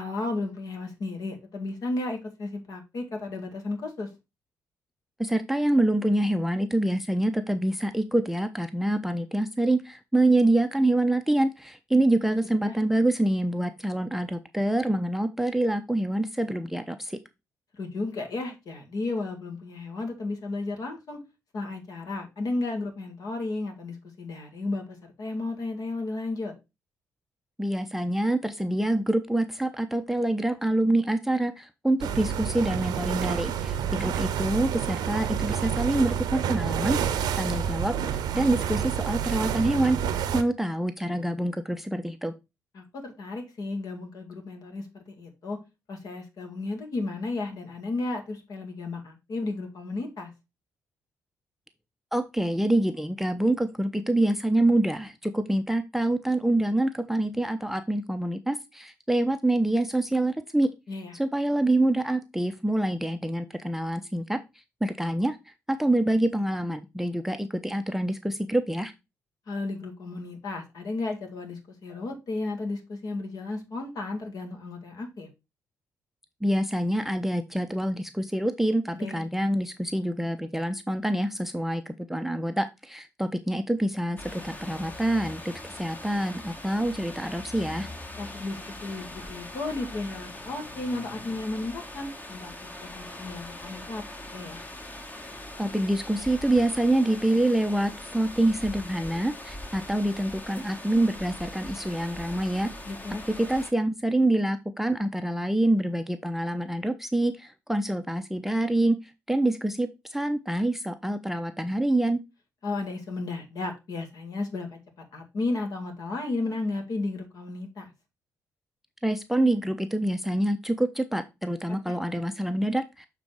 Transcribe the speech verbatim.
Kalau belum punya hewan sendiri, tetap bisa nggak ikut sesi praktik atau ada batasan khusus? Peserta yang belum punya hewan itu biasanya tetap bisa ikut ya, karena panitia sering menyediakan hewan latihan. Ini juga Oh iya, kesempatan bagus nih buat calon adopter mengenal perilaku hewan sebelum diadopsi. seru juga ya. Jadi walau belum punya hewan tetap bisa belajar langsung. Setelah acara, ada nggak grup mentoring atau diskusi daring buat peserta yang mau tanya-tanya lebih lanjut? Biasanya tersedia grup WhatsApp atau Telegram alumni acara untuk diskusi dan mentoring daring. Di grup itu, peserta itu bisa saling bertukar pengalaman, tanya jawab, dan diskusi soal perawatan hewan. Mau tahu cara gabung ke grup seperti itu? Aku tertarik sih gabung ke grup mentoring seperti itu. Proses gabungnya itu gimana ya? Dan ada nggak tips supaya lebih gampang aktif di grup komunitas? Oke, jadi gini, gabung ke grup itu biasanya mudah. Cukup minta tautan undangan ke panitia atau admin komunitas lewat media sosial resmi. Iya ya. Supaya lebih mudah aktif, mulai deh dengan perkenalan singkat, bertanya, atau berbagi pengalaman. Dan juga ikuti aturan diskusi grup ya. Kalau di grup komunitas, ada nggak jadwal diskusi rutin atau diskusi yang berjalan spontan tergantung anggota yang aktif? Biasanya ada jadwal diskusi rutin, tapi Oke. kadang diskusi juga berjalan spontan ya, sesuai kebutuhan anggota. Topiknya itu bisa seputar perawatan, tips kesehatan, atau cerita adopsi ya. Topik diskusi grup itu dipilih lewat voting atau admin yang menentukan untuk aktivitas yang akan dilakukan itu apa aja ya. Topik diskusi itu biasanya dipilih lewat voting sederhana atau ditentukan admin berdasarkan isu yang ramai ya. Gitu. Aktivitas yang sering dilakukan antara lain berbagi pengalaman adopsi, konsultasi daring, dan diskusi santai soal perawatan harian. Kalau ada isu mendadak, biasanya seberapa cepat admin atau anggota lain menanggapi di grup komunitas? Respon di grup itu biasanya cukup cepat, terutama Cepat ya? kalau ada masalah mendadak.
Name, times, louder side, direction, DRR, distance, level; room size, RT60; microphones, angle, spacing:
voice 1, 0.0-4.1 12.6-12.7 17.7-21.2 21.5-26.5 33.7-34.1 42.7-45.6 45.9-50.3 60.9-61.1 69.5-75.3 78.9-79.2 88.2-94.6 102.9-103.2 112.6-117.9 121.9-122.0, left 2 dB, 55° left, 3 dB, 1.9 m, -34 dB
voice 2, 5.2-17.2 27.6-37.0 37.4-40.0 40.3-42.3 52.1-60.7 61.1-64.4 64.8-65.4 65.7-68.9 76.4-87.9 95.6-102.7 103.4-109.0 109.3-112.2 119.0-123.1, right 1 dB, 5° right, 11 dB, 0.7 m, -26 dB
sound 1, 32.0-40.4, right 9 dB, 60° right, 0.7 m, -29 dB
sound 2, 84.2-103.7, left 1 dB, 20° left, 1.3 m, -41 dB
7.1 x 3.8 x 4.5 m, 0.24 s
figure-of-eight pair, 40°, 8 cm